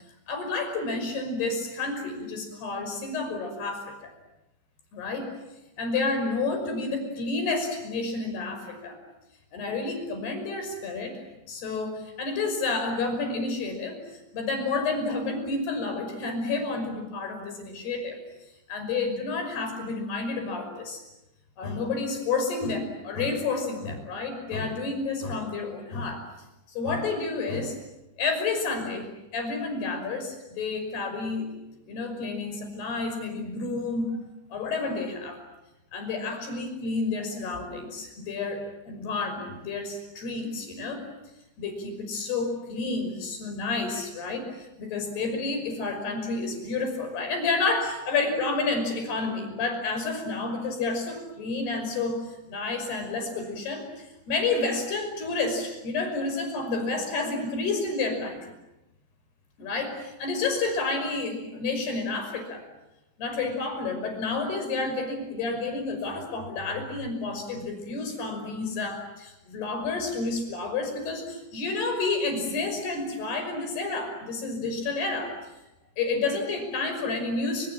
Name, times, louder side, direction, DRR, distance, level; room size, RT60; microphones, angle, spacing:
voice 1, 0.3-4.1 4.9-5.3 5.8-9.0 9.5-11.2 11.5-18.2 18.7-21.0 21.6-26.2 26.7-27.8 28.2-31.5 31.9-34.2 34.5-35.4 35.9-41.0 41.6-58.5 59.6-62.6 63.2-75.4 76.0-77.7, left 3 dB, 55° left, 6 dB, 7.6 m, -30 dB
29.0 x 27.0 x 7.5 m, 0.95 s
omnidirectional pair, 5.7 m